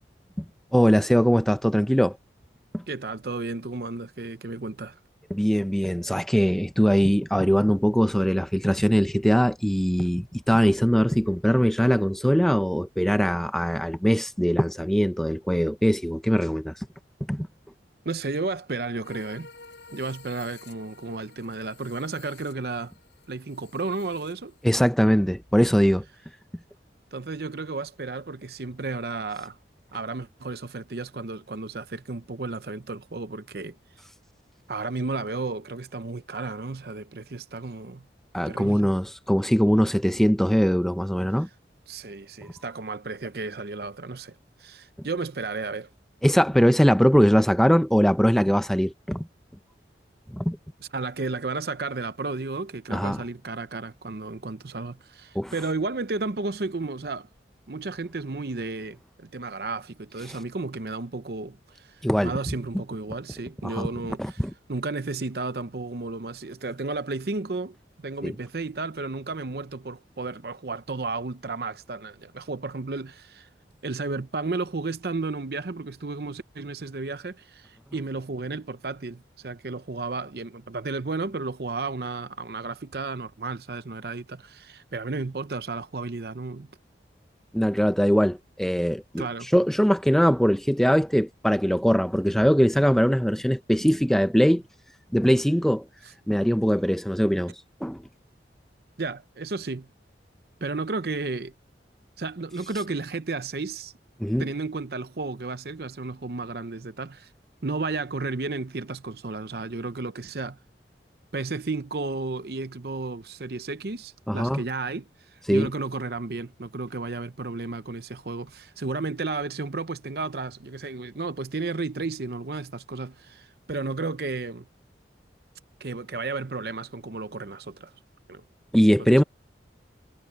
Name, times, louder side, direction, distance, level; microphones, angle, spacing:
voice 1, 0.7-2.2 2.7-2.8 5.3-16.7 17.3-17.5 24.6-26.0 38.3-41.5 46.2-49.3 50.3-50.6 52.9-53.2 55.3-55.5 62.0-62.3 63.6-63.9 64.2-64.5 68.2-68.3 87.5-89.3 89.5-94.6 95.1-95.8 96.3-97.5 97.8-98.0 104.2-104.4 114.3-114.6 115.5-115.7 128.7-129.2, equal, ahead, 0.7 m, -21 dB
voice 2, 2.9-5.0 18.0-19.5 19.9-22.9 23.3-24.5 27.1-29.6 29.9-33.8 34.7-38.0 38.5-38.9 41.9-45.9 50.9-57.3 57.7-64.4 64.7-73.5 73.8-86.7 89.2-89.5 99.0-99.9 100.6-101.5 102.2-103.9 104.4-107.3 107.6-110.6 111.3-124.7 125.8-127.9 128.3-128.5 129.0-129.2, right 3 dB, 60° right, 0.7 m, -33 dB
sound 1, 19.0-24.8, left 4 dB, 85° left, 5.2 m, -50 dB
head